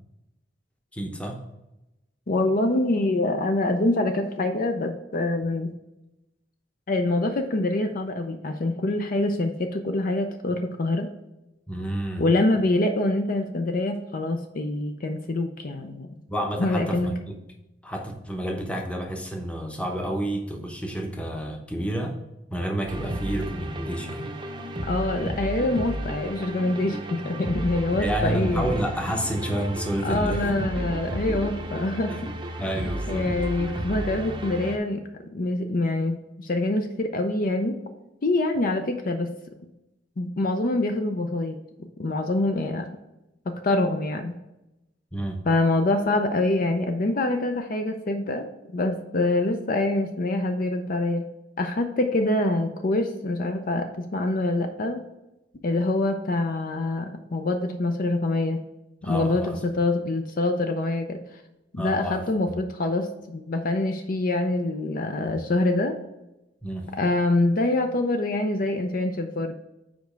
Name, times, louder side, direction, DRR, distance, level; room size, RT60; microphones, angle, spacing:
voice 1, 0.9-1.4 11.7-12.3 16.3-17.4 17.8-22.1 22.5-24.3 28.0-30.9 31.3-31.4 32.1-32.2 32.6-33.3 45.1-45.4 59.0-59.6 61.7-62.6 65.2-65.5 66.6-66.9, right 1 dB, 5° left, 2 dB, 0.8 m, -30 dB
voice 2, 2.3-5.7 6.9-11.1 12.2-16.1 16.6-17.1 24.8-28.8 30.0-32.3 33.1-35.0 35.3-37.8 38.2-39.3 40.2-41.6 42.0-42.9 43.5-44.3 45.5-48.5 48.7-51.3 51.6-55.0 55.6-58.6 59.0-61.2 61.7-66.0 67.0-69.5, left 2 dB, 50° left, 6 dB, 0.5 m, -25 dB
sound 1, 22.9-34.8, right 1 dB, 25° right, 0.7 m, -33 dB
5.2 x 4.6 x 5.1 m, 0.92 s
head